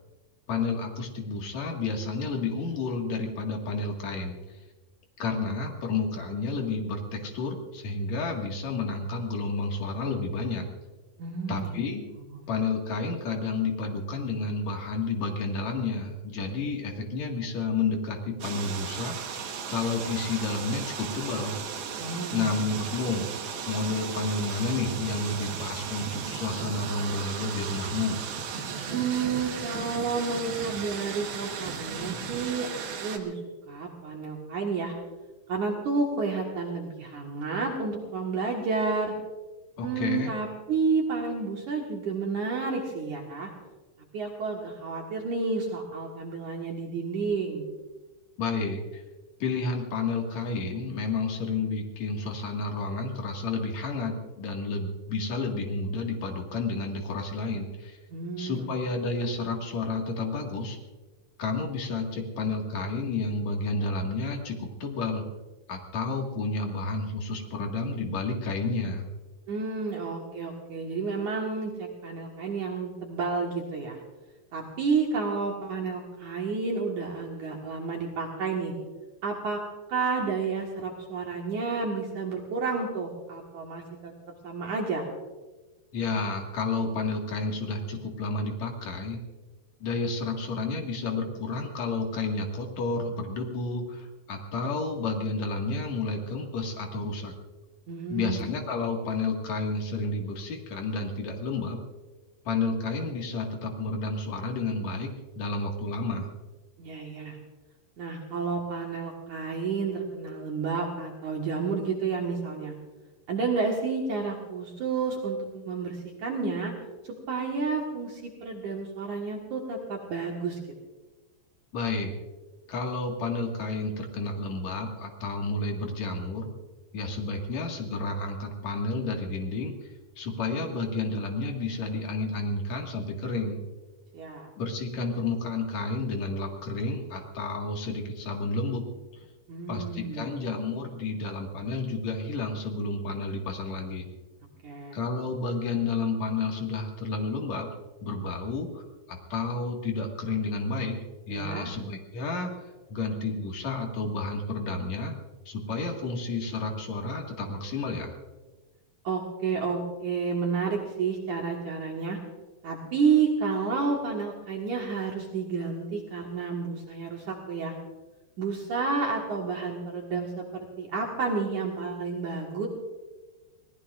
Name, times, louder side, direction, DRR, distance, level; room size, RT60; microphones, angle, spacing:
voice 1, 0.5-4.4 5.2-10.7 11.5-12.0 12.5-21.6 22.3-23.3 23.7-28.2 39.8-40.3 48.4-49.0 49.4-58.0 58.4-60.8 61.4-65.2 65.7-69.1 85.9-89.2 89.8-97.3 98.1-101.8 102.5-106.3 121.7-122.1 122.7-126.5 126.9-129.7 130.2-133.6 134.6-138.8 139.7-144.1 144.9-147.7 148.0-151.0 151.3-152.5 152.9-155.2 155.5-158.2, left 3 dB, 50° left, 1 dB, 2.9 m, -31 dB
voice 2, 11.2-11.8 12.3-12.4 22.0-22.5 28.9-33.4 33.7-34.9 35.5-39.1 39.8-43.5 44.1-47.6 58.1-58.7 69.5-74.0 74.5-78.7 79.2-79.6 79.9-84.1 84.4-85.1 97.9-98.4 106.8-107.4 108.0-112.7 113.3-116.7 117.0-120.6 134.1-134.5 139.5-140.4 144.6-145.0 151.3-151.7 159.0-162.2 162.6-167.8 168.4-172.7, right 4 dB, 60° right, -1 dB, 2.7 m, -30 dB
sound 1, 18.4-33.2, right 6 dB, 75° right, 3.3 m, -36 dB
26.5 x 18.5 x 2.5 m, 1.2 s
omnidirectional pair, 4.4 m